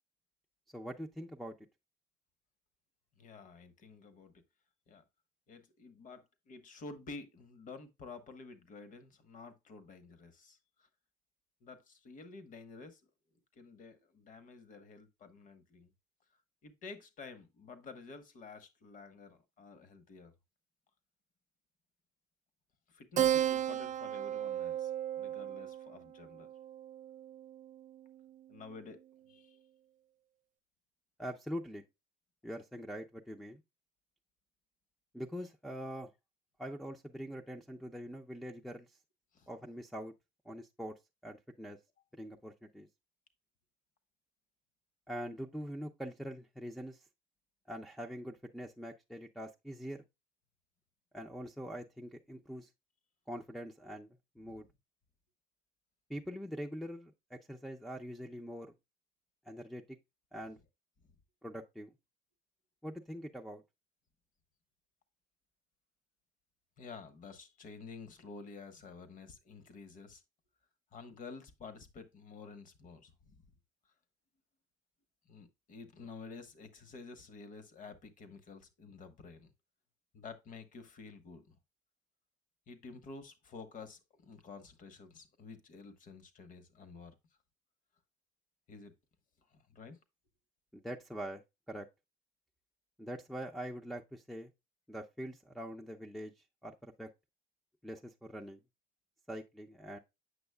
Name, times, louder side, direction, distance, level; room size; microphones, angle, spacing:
voice 1, 0.7-1.6 31.2-31.8 32.4-33.6 35.1-36.1 36.6-38.9 39.5-40.1 40.5-40.9 41.2-41.8 42.1-42.9 45.1-47.0 47.7-50.0 51.1-52.7 53.3-54.1 54.4-54.7 56.1-58.7 59.5-60.0 60.3-60.6 61.4-61.9 62.8-63.6 90.7-91.4 91.7-91.9 93.0-94.5 94.9-96.3 96.6-97.1 97.8-98.6 99.3-100.0, equal, ahead, 0.5 m, -43 dB
voice 2, 3.2-4.4 4.9-5.0 5.5-10.9 11.6-13.0 13.5-15.9 16.6-20.3 22.9-26.5 28.5-29.0 29.3-29.6 39.3-39.5 54.4-54.5 61.0-61.1 66.8-70.2 70.9-73.3 75.3-79.5 80.1-81.6 82.7-87.1 88.7-88.9 89.5-90.0, left 4 dB, 50° left, 1.2 m, -51 dB
Keyboard (musical), 23.2-28.1, right 11 dB, 50° right, 0.4 m, -35 dB
8.0 x 6.1 x 2.3 m
cardioid pair, 110°, 17 cm